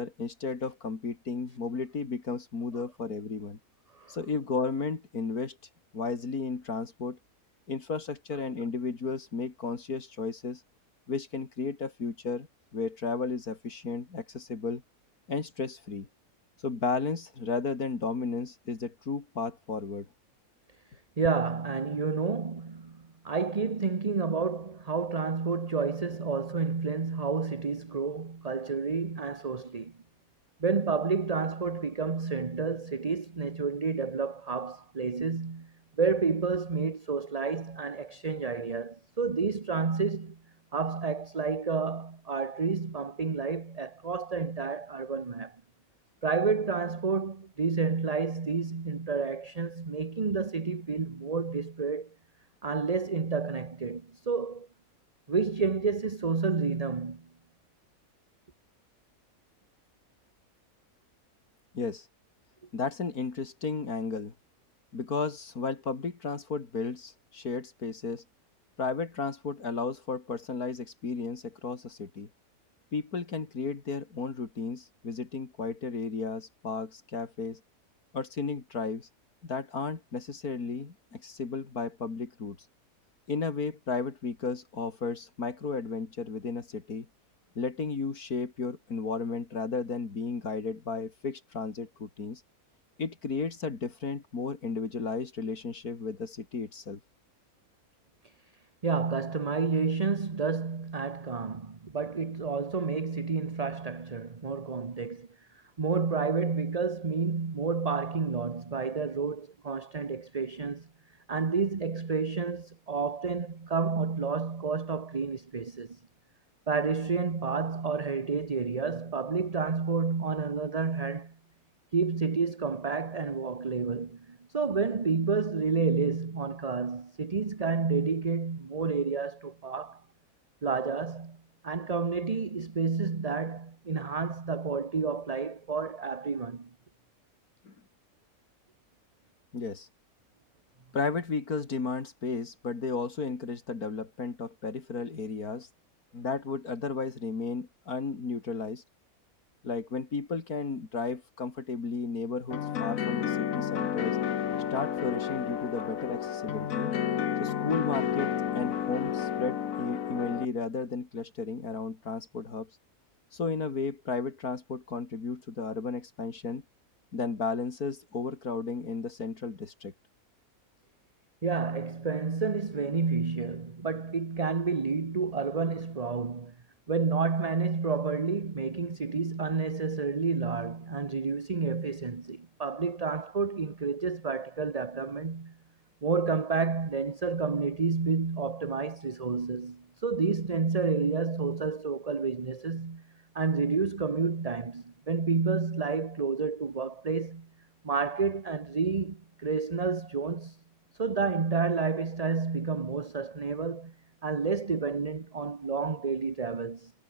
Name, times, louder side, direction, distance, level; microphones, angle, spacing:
voice 1, 0.0-3.6 4.1-5.6 5.9-7.2 7.7-10.6 11.1-12.5 12.7-14.8 15.3-16.1 16.6-20.1 61.7-62.1 62.7-64.3 64.9-68.2 68.8-72.3 72.9-77.6 78.1-79.1 79.4-82.6 83.3-87.1 87.6-92.4 93.0-97.0 137.6-137.7 139.5-139.9 140.9-145.7 146.1-148.8 149.6-154.2 154.7-156.9 157.4-162.7 163.3-166.6 167.1-169.9, left 4 dB, 85° left, 3.2 m, -33 dB
voice 2, 21.2-29.9 30.6-40.4 40.7-45.6 46.2-52.1 52.6-54.7 55.3-57.3 98.8-105.3 105.8-110.9 111.3-116.0 116.7-121.3 121.9-130.0 130.6-131.4 131.6-136.7 171.4-176.5 176.9-185.5 186.0-193.1 193.3-197.5 197.8-200.6 201.0-203.9 204.2-206.9, right 5 dB, 30° right, 1.0 m, -30 dB
sound 1, 152.5-160.5, left 9 dB, 70° left, 1.4 m, -31 dB
omnidirectional pair, 1.5 m